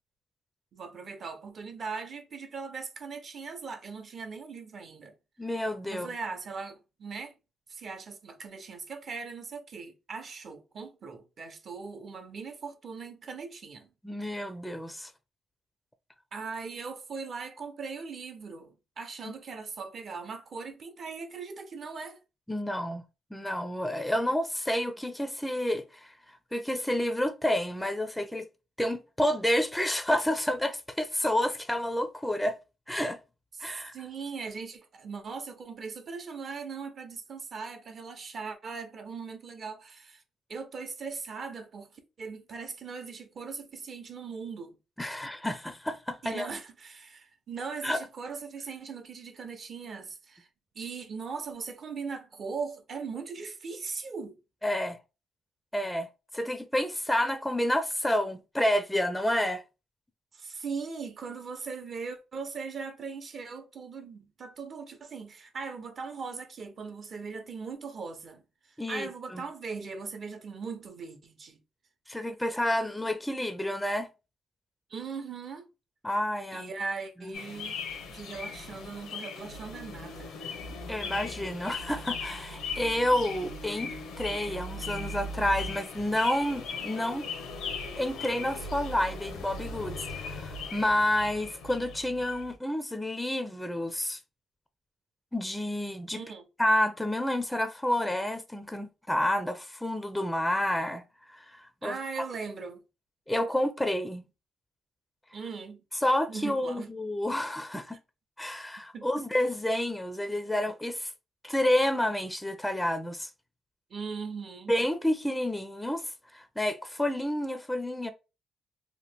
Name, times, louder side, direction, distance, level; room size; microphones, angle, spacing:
voice 1, 0.7-5.1 5.9-7.3 7.7-13.9 16.3-22.2 24.1-24.2 33.6-40.2 40.5-44.8 46.2-50.5 50.7-54.4 60.3-71.6 74.9-75.6 76.5-77.8 78.1-80.3 96.1-96.4 101.8-102.8 105.3-105.8 106.3-106.9 107.3-107.4 108.9-109.1 113.9-114.7, right 5 dB, 50° right, 0.7 m, -39 dB
voice 2, 5.4-6.1 14.0-15.1 19.2-19.3 22.5-23.0 23.3-26.1 26.5-28.5 28.8-32.6 32.9-33.2 33.6-34.0 45.0-46.5 47.8-48.0 54.6-55.0 55.7-56.1 56.3-59.6 68.8-69.4 72.1-74.1 76.0-76.7 80.9-83.9 84.2-87.2 88.0-94.2 95.3-96.2 96.6-102.0 103.3-104.2 106.0-108.0 108.4-111.1 111.4-113.3 114.7-116.0 116.3-118.1, left 1 dB, 5° left, 0.4 m, -29 dB
sound 1, 77.3-92.5, left 3 dB, 85° left, 0.7 m, -38 dB
2.9 x 2.2 x 3.4 m
cardioid pair, 90°, 0 cm